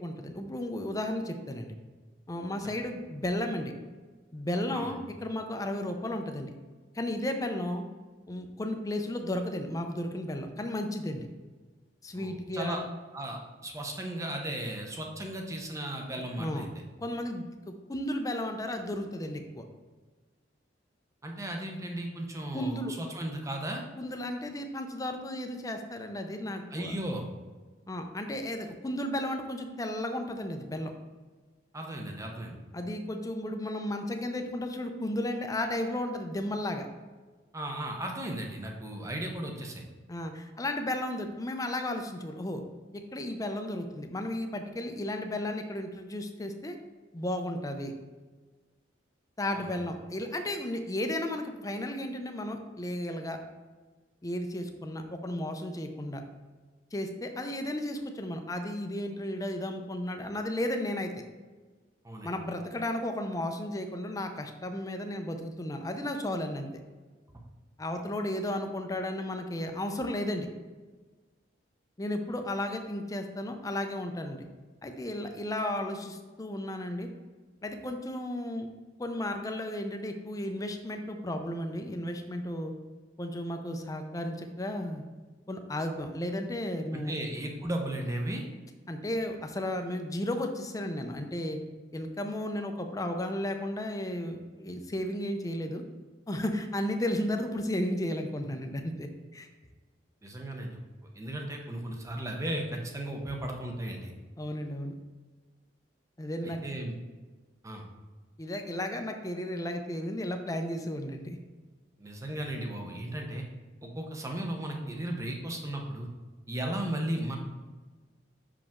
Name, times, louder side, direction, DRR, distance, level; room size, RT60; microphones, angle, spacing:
voice 1, 0.0-1.7 2.3-3.7 4.3-6.5 6.9-7.8 8.3-11.3 12.0-12.8 16.4-16.7 17.0-19.6 22.5-22.9 24.0-27.0 27.9-30.9 32.7-36.9 40.1-42.6 42.9-46.8 47.1-47.9 49.4-53.4 54.2-56.2 56.9-61.1 62.2-66.7 67.8-70.5 72.0-74.5 74.8-77.1 77.6-78.7 79.0-82.7 83.2-85.0 85.5-87.2 88.9-91.6 91.9-95.8 96.3-99.5 104.4-105.0 106.2-106.6 108.4-111.4, left 1 dB, 20° left, 6 dB, 0.5 m, -34 dB
voice 2, 12.1-12.8 13.1-16.7 21.2-23.8 26.7-27.3 31.7-32.5 37.5-39.8 49.5-49.8 62.0-62.3 86.9-88.4 100.2-100.8 101.1-104.1 106.4-106.9 107.6-107.8 112.0-113.5 113.8-116.1 116.5-117.4, right 1 dB, 15° right, 2 dB, 0.8 m, -35 dB
5.8 x 5.1 x 3.6 m, 1.3 s
head